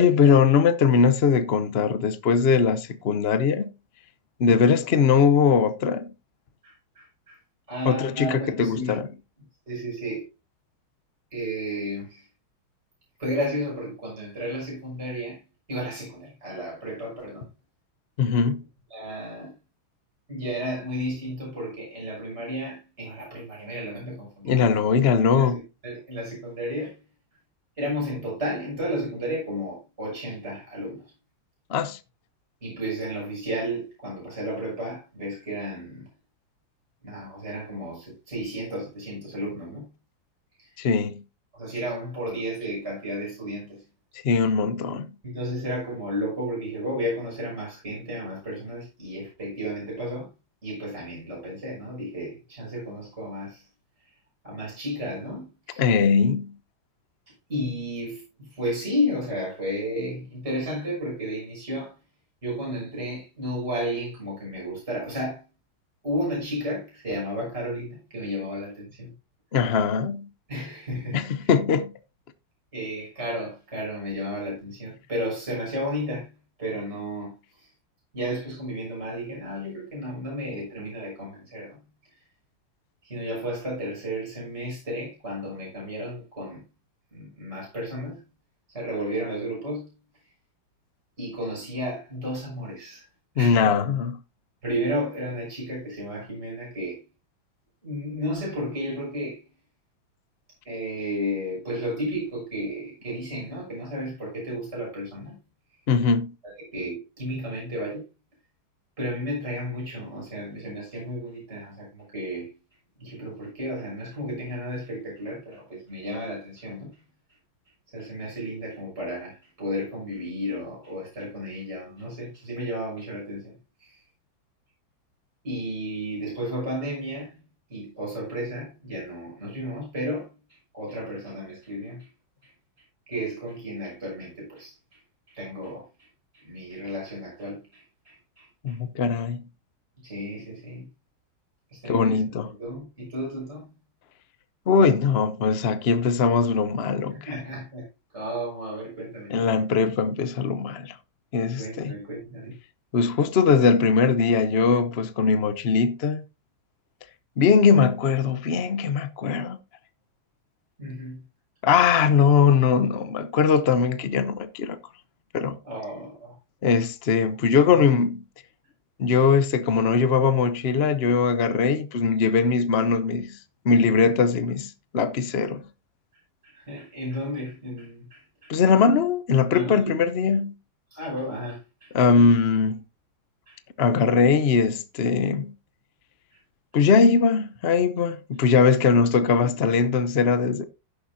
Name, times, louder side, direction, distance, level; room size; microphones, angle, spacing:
voice 1, 0.0-3.7 4.4-6.1 7.9-9.0 18.2-18.6 24.4-25.6 31.7-32.0 40.8-41.2 44.2-45.1 55.8-56.5 69.5-70.3 71.1-71.9 93.4-94.2 105.9-106.3 138.6-139.4 141.8-142.5 144.7-147.3 149.3-150.9 151.3-151.9 152.9-156.2 157.4-159.6 161.6-164.8 165.3-165.6 166.6-168.2 169.0-173.4 173.6-175.7 178.5-180.5 181.9-182.8 183.8-185.5 186.7-190.6, left 5 dB, 55° left, 0.6 m, -21 dB
voice 2, 6.6-7.4 7.7-9.0 9.7-10.2 11.3-12.3 13.2-15.4 15.7-17.5 18.9-19.5 20.3-24.5 25.3-26.9 27.8-31.0 32.6-36.1 37.0-39.8 41.5-43.8 45.2-50.3 50.6-53.7 54.4-55.8 57.5-62.0 62.4-65.4 66.0-69.1 70.5-71.5 72.7-76.3 76.6-77.7 78.1-81.8 83.0-86.6 87.1-88.2 88.7-89.9 91.2-93.0 93.3-93.7 94.6-97.0 97.8-99.4 100.6-105.4 106.7-108.0 109.0-112.5 113.0-116.9 117.9-123.5 123.8-124.0 125.4-127.4 127.7-132.1 132.4-132.5 133.1-135.0 135.3-136.1 136.3-138.8 140.0-140.9 141.7-142.3 142.6-143.6 147.1-147.8 148.1-149.4 151.6-152.5 160.8-161.2 165.6-166.3 167.7-167.8 176.4-178.5 179.5-179.9 180.9-181.9 183.5-183.6 186.3-186.4, equal, 30° right, 6.8 m, -33 dB
16.0 x 7.0 x 2.7 m
omnidirectional pair, 2.3 m